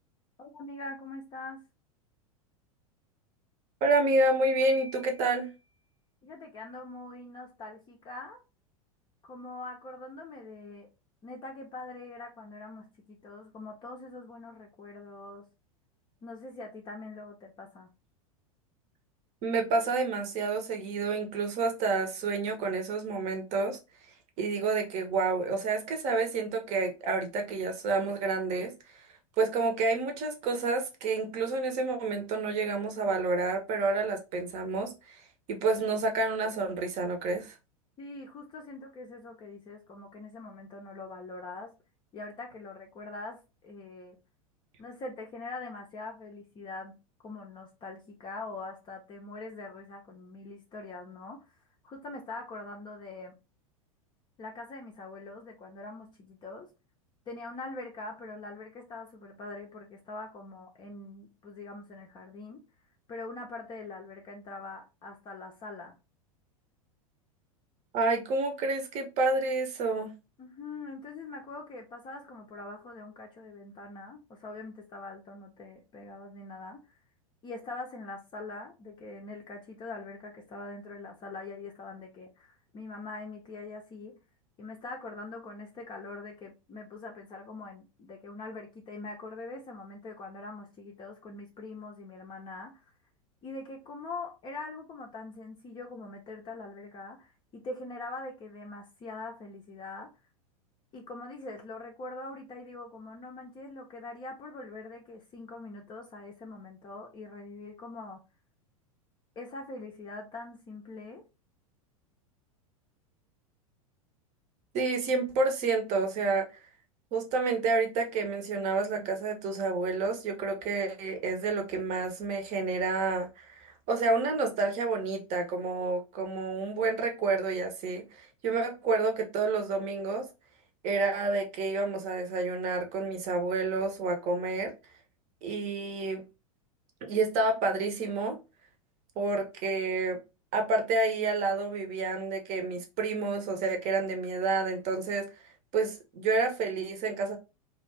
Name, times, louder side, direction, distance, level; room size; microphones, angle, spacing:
voice 1, 0.4-1.6 6.2-8.4 9.2-10.9 11.2-15.5 16.2-17.9 38.0-41.7 42.1-44.2 44.8-47.0 47.2-51.5 51.8-53.3 54.4-56.7 57.3-62.6 63.1-66.0 70.4-77.0 77.4-84.1 84.6-92.8 93.4-100.1 100.9-108.2 109.4-111.2, left 3 dB, 25° left, 0.5 m, -43 dB
voice 2, 3.8-5.5 19.4-23.8 24.4-29.0 29.4-35.2 35.5-37.5 67.9-70.1 114.7-116.5 117.1-130.3 130.8-134.7 135.4-136.2 137.0-138.4 139.2-140.2 140.5-145.3 145.7-147.4, right 3 dB, 40° right, 0.7 m, -29 dB
Piano, 4.6-5.6, right 2 dB, 75° right, 0.9 m, -45 dB
2.4 x 2.3 x 3.1 m
figure-of-eight pair, 90°, 18 cm